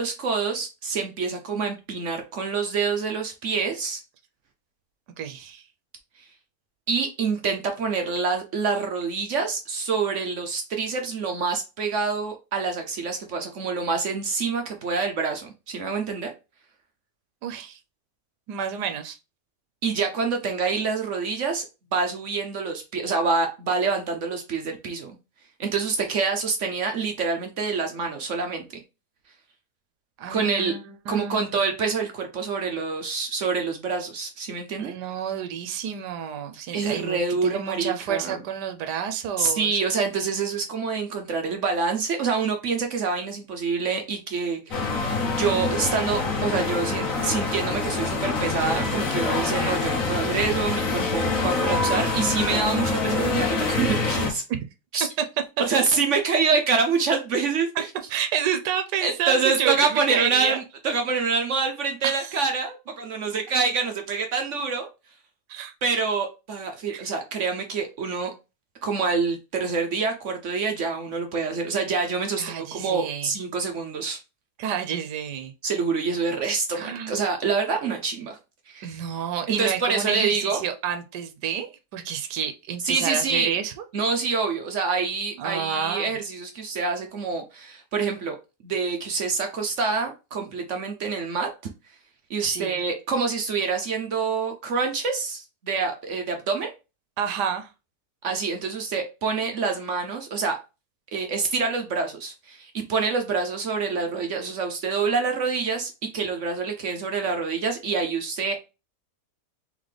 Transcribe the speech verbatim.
los codos, se empieza como a empinar con los dedos de los pies. Ok. Y intenta poner la, las rodillas sobre los tríceps lo más pegado a las axilas que pueda, o sea, como lo más encima que pueda del brazo. ¿Sí me hago entender? Uy, más o menos. Y ya cuando tenga ahí las rodillas, va subiendo los pies, o sea, va, va levantando los pies del piso. Entonces usted queda sostenida literalmente de las manos solamente. Con el, como con todo el peso del cuerpo sobre los, sobre los brazos, ¿sí me entiende? No, durísimo. Siento es re duro, tengo mucha fuerza con los brazos. Sí, o sea, entonces eso es como de encontrar el balance. O sea, uno piensa que esa vaina es imposible y que yo estando, o sea, yo sintiéndome que soy súper pesada, como que yo dice, no, yo no puedo hacer eso, mi cuerpo va a colapsar. Y sí me he dado muchas veces de cara con los pies. O sea, sí me he caído de cara muchas veces. Eso estaba pensando. Entonces toca poner, una, toca poner una almohada al frente de la cara para cuando no se caiga, no se pegue tan duro. Pero, o sea, créame que uno, como al tercer día, cuarto día, ya uno lo puede hacer. O sea, ya yo me sostengo Cállese. como cinco segundos. Cállese. Se lo juro, y eso de resto, marica. O sea, la verdad, una chimba. No, y entonces no por eso le digo antes de, porque es que empezar sí, sí, a hacer sí. eso. No, sí, obvio, o sea, hay, ah. hay ejercicios que usted hace como, por ejemplo, de que usted está acostada completamente en el mat y usted, sí. como si estuviera haciendo crunches de, de abdomen. Ajá. Así, entonces usted pone las manos, o sea, eh, estira los brazos y pone los brazos sobre las rodillas, o sea, usted dobla las rodillas y que los brazos le queden sobre las rodillas y ahí usted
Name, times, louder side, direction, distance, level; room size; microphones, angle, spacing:
voice 1, 0.0-4.0 6.9-16.3 19.8-21.6 21.9-25.2 25.6-28.6 30.3-30.7 31.1-34.9 36.7-38.4 39.4-54.4 54.9-55.1 55.6-57.9 59.0-64.9 65.8-68.3 68.8-74.2 75.6-78.4 78.7-79.0 79.5-80.6 82.8-83.5 83.9-88.4 88.6-91.5 92.3-96.7 98.2-100.6 101.1-108.6, right 4 dB, 60° right, 0.9 m, -26 dB
voice 2, 5.2-5.6 17.4-17.8 18.5-19.2 30.2-31.7 34.8-39.7 54.5-54.6 58.1-60.6 62.0-62.3 65.5-65.7 66.9-67.0 72.4-73.3 74.6-75.5 76.7-77.1 78.8-83.8 85.4-86.1 92.4-92.8 97.2-97.7, right 8 dB, 85° right, 1.2 m, -29 dB
sound 1, 44.7-54.3, left 3 dB, 60° left, 1.4 m, -26 dB
3.9 x 3.6 x 3.2 m
omnidirectional pair, 1.7 m